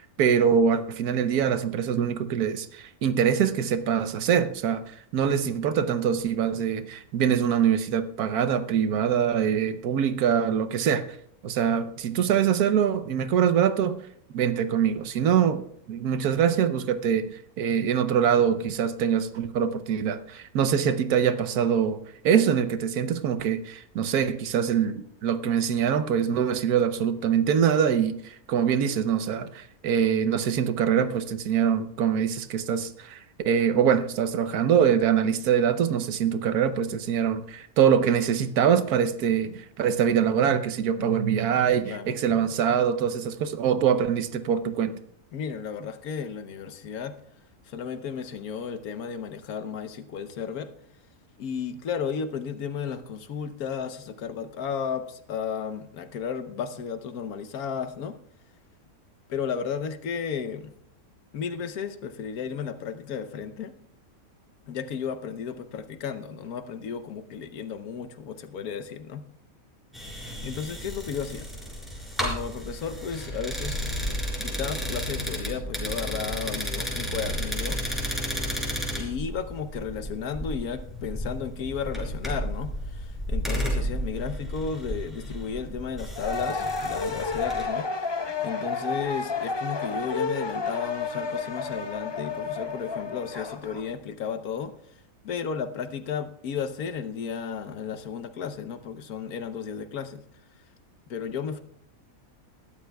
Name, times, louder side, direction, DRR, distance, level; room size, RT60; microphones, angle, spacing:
voice 1, 0.0-11.2 11.4-14.0 14.3-15.6 15.9-33.2 33.4-44.9, right 8 dB, 85° right, 11 dB, 1.3 m, -24 dB
voice 2, 41.8-42.5 45.3-47.2 47.6-50.7 51.4-58.2 59.3-60.7 61.3-63.8 64.7-69.3 70.4-71.5 72.2-73.8 74.4-77.8 78.9-87.9 88.2-100.2 100.6-100.7 101.1-101.6, left 7 dB, 80° left, 10 dB, 1.3 m, -34 dB
sound 1, 69.9-87.6, equal, ahead, 4.4 m, -32 dB
sound 2, 86.1-93.8, left 4 dB, 35° left, 0.4 m, -31 dB
20.0 x 12.5 x 2.3 m, 0.68 s
omnidirectional pair, 1.6 m